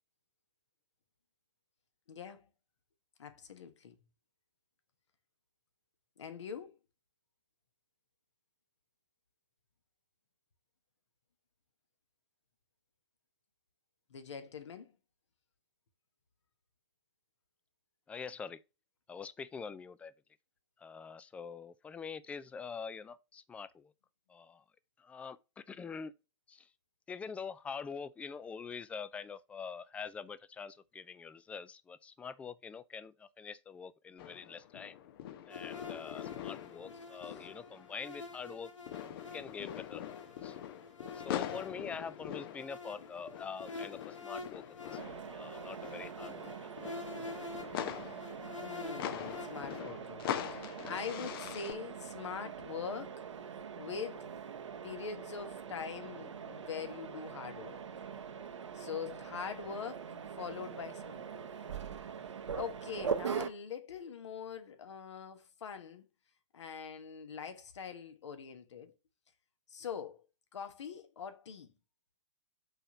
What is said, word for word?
Yeah, absolutely. And you? The gentleman? Uh, yeah, sorry. I was speaking on mute, I believe. Uh, so for me, it is, uh, you know, smart work. Uh, um, even though hard work, you know, always uh, kind of uh, has a better chance of giving you results, but smart work, you know, can uh, finish the work in very less time. And uh, smart work, uh, you know, combined with hard work, it can give better outputs. So for me, I have always been a part, uh, uh, kind of a smart worker person, uh, not a very hard worker. Hmm, smart worker. I would say smart work with periods of time where you do hard work. So hard work followed by smart work. Okay, now a little more uh, fun and lifestyle oriented. So, coffee or tea?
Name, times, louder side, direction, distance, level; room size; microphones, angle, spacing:
voice 1, 2.1-2.5 3.2-4.0 6.2-6.7 14.1-14.9 48.6-53.2 53.8-54.3 54.8-57.8 58.7-60.0 60.4-61.5 62.5-66.0 66.5-68.9 69.7-70.2 70.5-71.7, left 7 dB, 70° left, 1.4 m, -43 dB
voice 2, 18.1-18.6 19.1-20.1 20.8-23.9 24.3-24.6 25.0-26.1 26.5-26.7 27.1-35.0 35.5-38.7 39.3-40.2 40.4-40.6 41.1-46.5, left 5 dB, 10° left, 0.3 m, -45 dB
sound 1, 34.2-38.6 38.9-51.7, left 11 dB, 50° left, 0.8 m, -43 dB
sound 2, 35.5-49.8, left 3 dB, 85° left, 1.8 m, -48 dB
Mechanisms, 45.0-63.5, right 7 dB, 70° right, 1.0 m, -43 dB
5.6 x 4.4 x 5.9 m
figure-of-eight pair, 110°, 16 cm